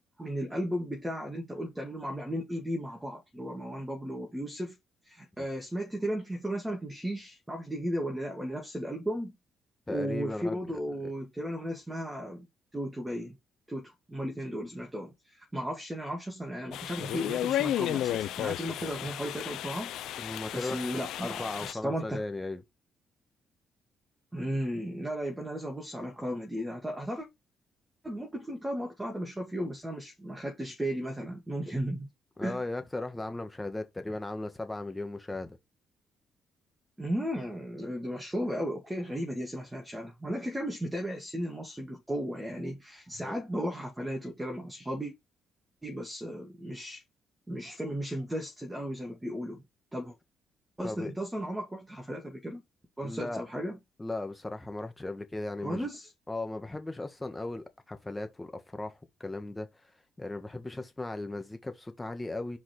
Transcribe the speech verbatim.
من الالبوم بتاع اللي انت قلت انهم عاملين عاملين اي بي مع بعض اللي هو مروان بابلو وبيوسف. آه سمعت تقريبا في اغنيه اسمها ما تمشيش، ما اعرفش دي جديده ولا لا ولا نفس الالبوم. تقريبا وفي برضه تقريبا اغنيه اسمها توتو باين توتو، هما الاثنين دول سمعتهم. ما اعرفش انا ما اعرفش اصلا انا ما كنتش عارف ايه Rain in the Rainforest. ما كده اغنيه حوالي ثلاثه قلتها هم تقريبا لا اربعه او خمسه اغاني. ايوه امم لا لا يبقى انا لازم ابص على القائمه دي. اعتقد ممكن تكون قائمه اكتر واحده مشهوره فيهم، بس انا مش ما خدتش بالي مثلا. ممكن اه هي اكتر واحده عامله مشاهدات، تقريبا عامله سبعة مليون مشاهده. امم دي مشهوره قوي. اوكي غريبه دي، ما سمعتش عنها. وانا كده كده مش متابع السين المصري بقوه يعني، ساعات بروح حفلات وكده مع اصحابي بس مش مش فاهم مش انفستد قوي زي ما بيقولوا. طب اصلا انت اصلا عمرك رحت حفلات قبل كده؟ كونسرتس او لا حاجه؟ لا بصراحه ما رحتش قبل كده يعني. مش خالص؟ اه ما بحبش اصلا اوي الحفلات والافراح والكلام ده يعني. ما بحبش اسمع المزيكا بصوت عالي قوي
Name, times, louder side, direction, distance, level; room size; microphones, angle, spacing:
voice 1, 0.2-4.8 5.0-9.3 9.9-12.5 12.7-13.4 13.7-19.9 20.5-22.2 24.3-27.3 28.0-32.1 32.4-32.6 37.0-45.1 45.8-47.0 47.5-49.6 49.9-50.1 50.8-52.6 53.0-53.8 55.6-56.1, equal, 10° right, 1.9 m, -35 dB
voice 2, 9.9-10.6 11.0-11.1 20.2-20.8 21.2-22.6 32.4-35.6 43.2-43.4 50.8-51.1 53.0-53.4 54.0-55.9 56.3-59.7 60.2-62.6, left 2 dB, 15° left, 1.5 m, -37 dB
sound 1, 16.7-21.7, left 12 dB, 85° left, 0.3 m, -33 dB
4.9 x 4.1 x 4.7 m
cardioid pair, 90°, 0 cm